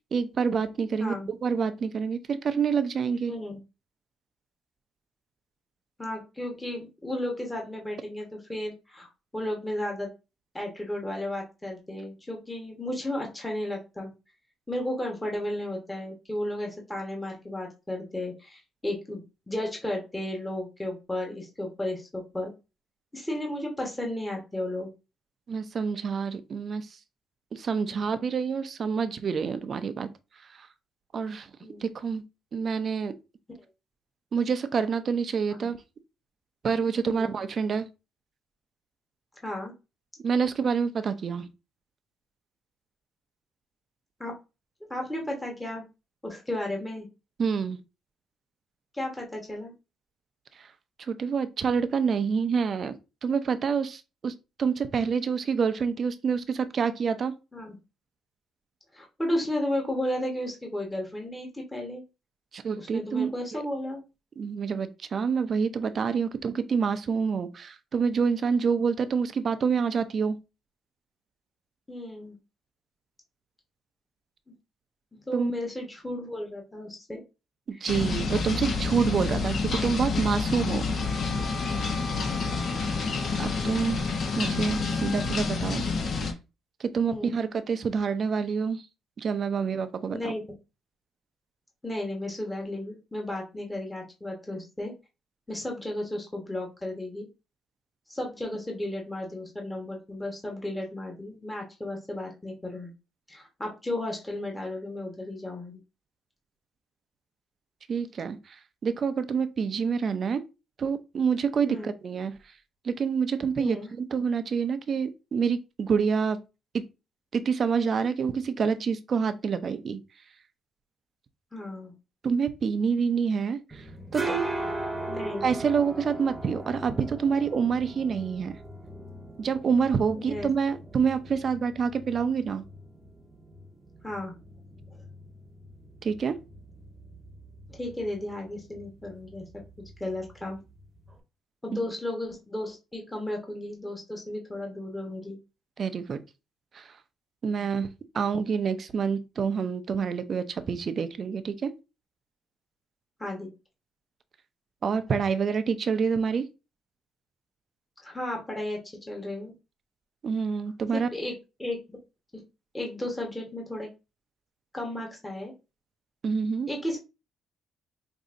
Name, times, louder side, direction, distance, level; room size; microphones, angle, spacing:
voice 1, 0.1-1.1 1.4-3.3 25.5-26.9 27.5-30.1 31.1-31.5 31.8-32.2 32.5-33.1 34.3-35.8 36.6-37.8 40.2-41.5 47.4-47.8 51.1-52.9 53.2-54.3 54.6-57.3 62.5-63.6 64.4-70.4 75.3-75.5 77.7-80.8 83.4-84.1 84.4-85.8 86.8-88.8 89.2-90.3 107.9-108.4 108.8-110.4 110.8-112.3 112.8-116.4 116.7-116.8 117.3-120.0 122.2-123.6 124.1-124.5 125.4-128.5 129.4-132.6 136.0-136.4 145.8-146.2 146.7-146.8 147.4-147.9 148.1-151.7 154.8-156.5 160.2-161.1 166.2-166.7, right 6 dB, 50° right, 0.5 m, -27 dB
voice 2, 3.3-3.6 6.0-10.1 10.5-14.1 14.7-22.5 23.1-24.9 27.9-28.0 31.6-31.9 35.5-35.7 37.1-37.4 39.4-39.7 44.2-44.4 44.9-45.9 46.2-47.1 48.9-49.7 57.5-57.8 58.9-62.0 62.8-64.0 71.9-72.3 75.3-77.2 77.7-77.9 87.1-87.4 90.1-90.4 91.8-94.9 95.5-97.3 98.1-102.9 103.3-105.8 111.7-111.9 113.6-113.9 121.5-121.9 125.0-125.4 130.1-130.5 134.0-134.3 137.7-140.6 141.6-145.4 153.2-153.5 158.0-158.8 159.1-159.5 160.9-162.0 162.3-162.4 162.7-163.9 164.7-165.5 166.7-167.0, left 1 dB, 10° left, 1.2 m, -34 dB
sound 1, 77.9-86.3, left 4 dB, 60° left, 0.9 m, -28 dB
Wind instrument woodwind instrument, 81.0-85.6, left 3 dB, 30° left, 1.3 m, -41 dB
sound 2, 123.7-141.2, right 1 dB, 15° right, 0.9 m, -40 dB
5.0 x 2.7 x 2.5 m
cardioid pair, 90°, 0 cm